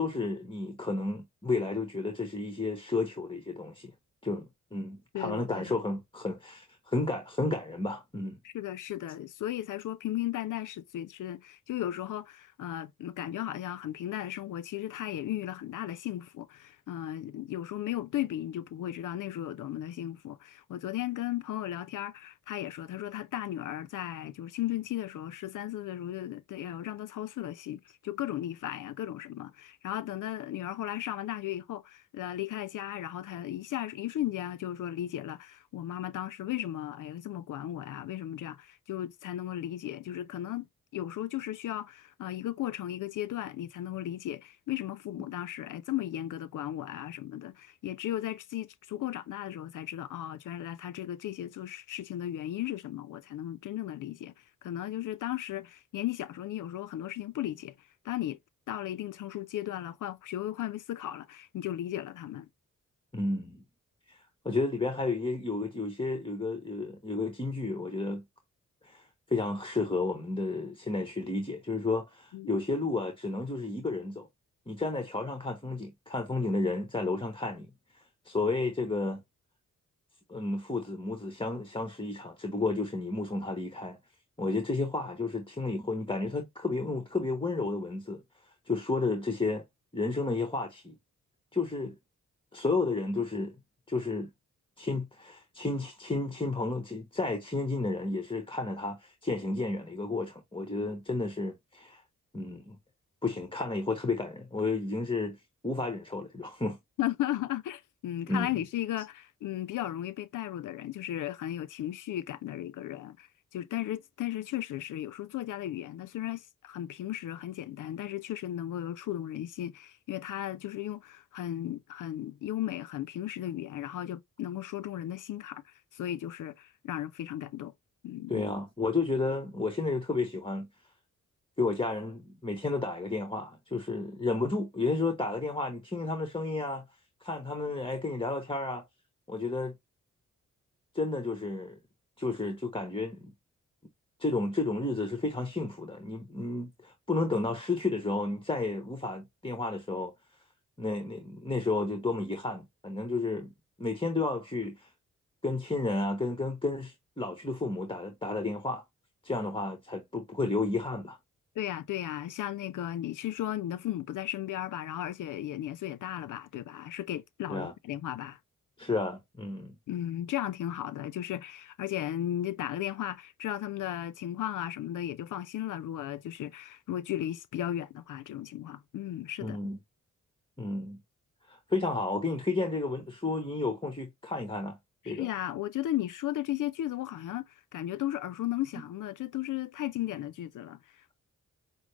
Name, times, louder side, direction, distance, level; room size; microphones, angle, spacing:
voice 1, 0.0-3.9 4.2-8.4 63.1-63.6 64.1-68.2 68.8-74.3 74.7-77.7 77.9-79.2 80.3-84.0 84.4-89.6 89.9-90.9 91.5-91.9 92.5-93.5 93.9-94.3 94.8-102.0 102.3-102.8 103.2-105.4 105.6-106.8 108.3-108.5 128.3-130.7 131.6-136.8 137.2-138.8 139.3-139.7 140.9-141.8 142.2-143.3 144.2-150.1 150.8-153.5 153.8-154.9 155.4-158.8 159.2-161.2 167.5-167.7 168.8-169.7 179.4-179.8 180.6-181.0 181.5-184.8 185.1-185.3, left 3 dB, 15° left, 1.1 m, -32 dB
voice 2, 5.1-5.7 8.4-40.7 40.9-58.4 58.7-62.5 72.3-72.5 107.0-127.7 128.0-128.4 161.6-168.4 169.9-179.6 185.0-191.1, left 12 dB, 75° left, 0.5 m, -35 dB
6.1 x 2.1 x 3.2 m
cardioid pair, 60°, 31 cm